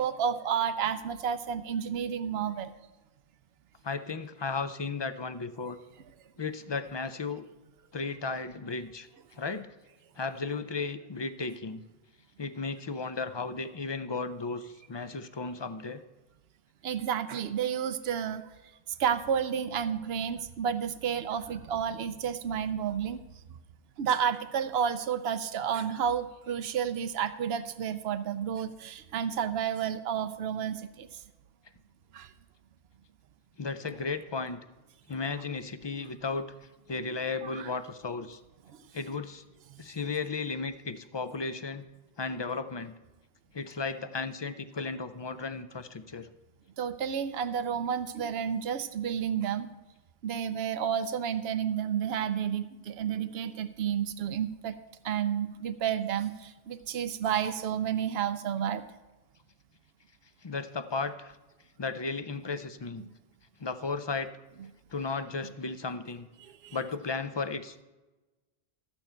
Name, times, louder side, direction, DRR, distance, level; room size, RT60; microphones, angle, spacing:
voice 1, 0.0-2.7 16.8-18.4 19.0-23.2 24.0-31.1 32.1-32.3 37.4-37.7 38.7-38.8 39.7-39.8 46.8-49.7 50.2-54.7 55.0-58.9 66.4-66.8, right 8 dB, 80° right, 12 dB, 0.9 m, -31 dB
voice 2, 3.8-5.8 6.4-7.5 7.9-9.7 10.2-11.8 12.4-16.0 33.6-34.6 35.1-36.5 36.9-38.4 38.9-39.4 39.8-41.9 42.2-42.9 43.5-46.3 60.4-61.4 61.8-63.0 63.6-64.3 64.9-66.3 66.7-67.8, left 4 dB, 40° left, 11 dB, 0.4 m, -35 dB
13.0 x 8.9 x 4.4 m, 1.2 s
omnidirectional pair, 1.0 m